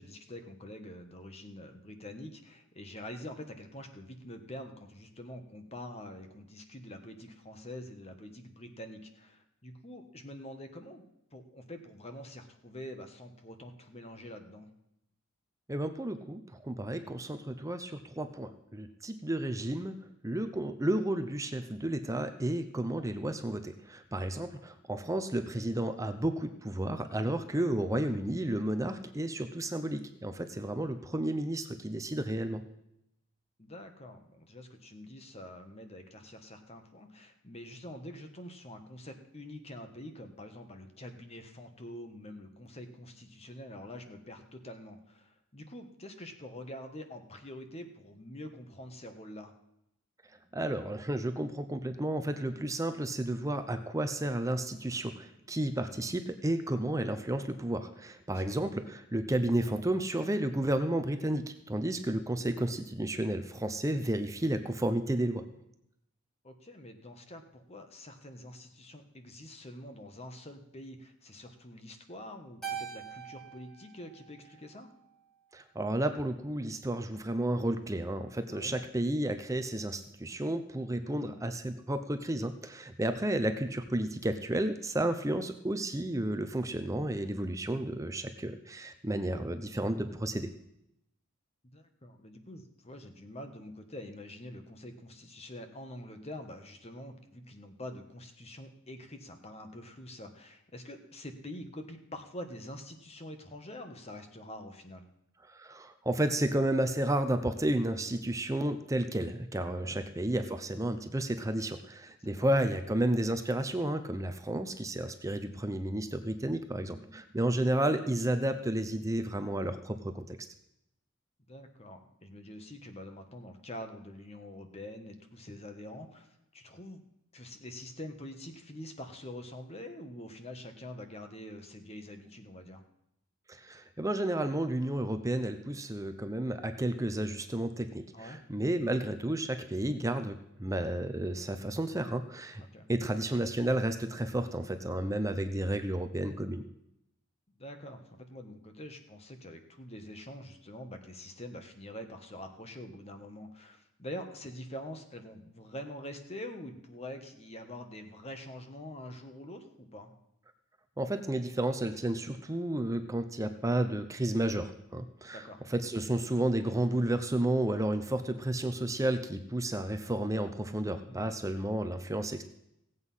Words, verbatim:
J'ai discuté avec mon collègue euh, d'origine euh, britannique et j'ai réalisé en fait à quel point je peux vite me perdre quand justement on compare euh, et qu'on discute de la politique française et de la politique britannique. Du coup, je me demandais comment pour- on fait pour vraiment s'y retrouver bah, sans pour autant tout mélanger là-dedans. Eh ben pour le coup, pour comparer, concentre-toi sur trois points. Le type de régime, le, con- le rôle du chef de l'État et comment les lois sont votées. Par exemple, en France, le président a beaucoup de pouvoir, alors qu'au Royaume-Uni, le monarque est surtout symbolique. Et en fait, c'est vraiment le Premier ministre qui décide réellement. D'accord. Bon, déjà, ce que tu me dis, ça m'aide à éclaircir certains points. Mais justement, dès que je tombe sur un concept unique à un pays, comme par exemple bah, le cabinet fantôme, ou même le conseil constitutionnel, alors là, je me perds totalement. Du coup, qu'est-ce que je peux regarder en priorité pour mieux comprendre ces rôles-là? Alors, je comprends complètement. En fait, le plus simple, c'est de voir à quoi sert l'institution, qui y participe et comment elle influence le pouvoir. Par exemple, le cabinet fantôme surveille le gouvernement britannique, tandis que le Conseil constitutionnel français vérifie la conformité des lois. Ok, mais dans ce cas, pourquoi certaines institutions existent seulement dans un seul pays? C'est surtout l'histoire ou peut-être la culture politique euh, qui peut expliquer ça? Alors là, pour le coup, l'histoire joue vraiment un rôle clé, hein. En fait, Ah oui? chaque pays a créé ses institutions pour répondre à ses propres crises, hein. Mais après, la culture politique actuelle, ça influence aussi euh, le fonctionnement et l'évolution de chaque euh, manière euh, différente de procéder. D'accord. Mais du coup, tu vois, j'ai du mal de mon côté à imaginer le Conseil constitutionnel en Angleterre, bah justement, vu qu'ils n'ont pas de constitution écrite, ça me paraît un peu flou ça. Est-ce que ces pays copient parfois des institutions étrangères ou ça reste rare au final? En fait, c'est quand même assez rare d'importer une institution telle quelle, car euh, chaque pays a forcément un petit peu ses traditions. Des fois, il y a quand même des inspirations, hein, comme la France, qui s'est inspirée du Premier ministre britannique, par exemple. Mais en général, ils adaptent les idées vraiment à leur propre contexte. D'accord. Et je me dis aussi que bah, maintenant, dans le cadre de l'Union européenne et tous ses adhérents, tu trouves que c- les systèmes politiques finissent par se ressembler ou au final chacun va garder euh, ses vieilles habitudes, on va dire? Eh ben, généralement, l'Union européenne, elle pousse euh, quand même à quelques ajustements techniques. Ah ouais? Mais malgré tout, chaque pays garde bah, euh, sa façon de faire, hein. Ok. Et tradition nationale reste très forte, en fait, hein, même avec des règles européennes communes. D'accord. Parce qu'en fait, moi, de mon côté, je pensais qu'avec tous les échanges, justement, bah, que les systèmes bah, finiraient par se rapprocher au bout d'un moment. D'ailleurs, ces différences, elles vont vraiment rester ou il pourrait y avoir des vrais changements un jour ou l'autre ou pas? En fait, les différences, elles tiennent surtout, heu, quand il y a pas de crise majeure, hein. D'accord. En fait, ce sont souvent des grands bouleversements ou alors une forte pression sociale qui pousse à réformer en profondeur, pas seulement l'influence extérieure.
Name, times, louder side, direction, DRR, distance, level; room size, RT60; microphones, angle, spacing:
voice 1, 0.0-11.0 11.3-14.7 24.5-24.6 27.5-27.7 33.6-49.5 58.3-58.5 66.4-74.9 78.5-78.8 81.0-81.4 91.7-105.1 109.8-110.0 112.2-112.5 121.5-127.0 127.3-132.8 138.1-138.4 142.7-142.9 147.6-160.1 165.3-165.7 171.1-171.2, left 1 dB, 30° left, 6 dB, 1.3 m, -46 dB
voice 2, 15.7-20.0 20.2-32.6 50.5-65.5 75.5-90.5 105.5-120.4 133.5-142.6 142.9-146.6 161.0-172.4, right 1 dB, 15° right, 8 dB, 0.6 m, -32 dB
Keyboard (musical), 72.6-75.1, right 8 dB, 5° left, 1.9 m, -43 dB
17.0 x 8.1 x 5.6 m, 0.82 s
head